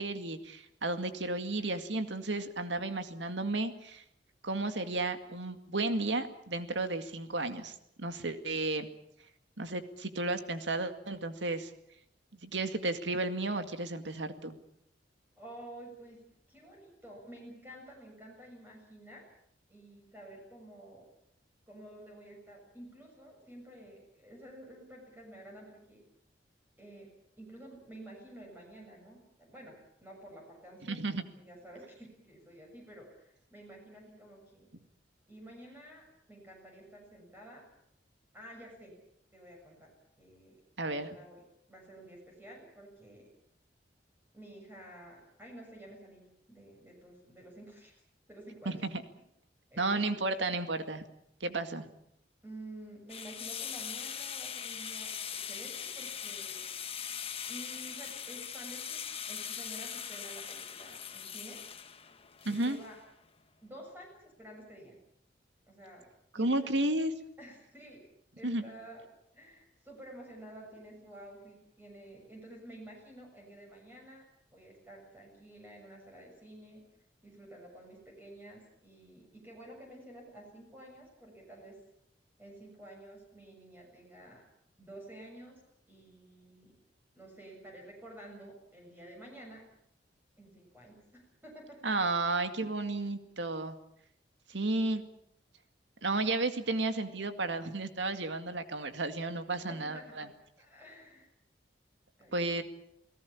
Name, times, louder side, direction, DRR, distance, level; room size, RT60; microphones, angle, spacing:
voice 1, 0.0-4.0 4.4-8.9 9.6-11.7 12.4-14.6 30.9-31.2 40.8-41.2 48.7-49.0 49.8-51.0 51.4-51.9 62.5-62.8 66.4-67.1 68.4-68.6 91.8-93.8 94.5-95.0 96.0-100.3 102.3-102.6, right 2 dB, 85° right, 8 dB, 2.1 m, -33 dB
voice 2, 15.4-16.2 16.5-19.3 19.7-21.1 21.7-26.0 26.8-27.1 27.4-34.7 35.3-37.6 38.3-39.0 39.3-40.6 40.8-41.4 41.7-43.3 44.3-47.9 48.3-48.8 49.7-50.3 52.4-56.6 57.5-59.0 59.3-61.6 62.5-63.0 63.6-65.0 65.7-66.1 66.3-66.7 67.4-68.0 68.4-69.0 69.3-74.2 74.5-76.9 77.2-81.8 82.4-84.4 84.8-85.6 85.9-86.7 87.2-89.7 90.4-91.8 94.5-94.9 99.7-100.3 100.6-101.3 102.2-102.6, right 1 dB, 10° right, 0 dB, 7.1 m, -51 dB
sound 1, 53.1-63.1, left 8 dB, 35° left, 1.3 m, -41 dB
29.0 x 18.0 x 7.2 m, 0.74 s
head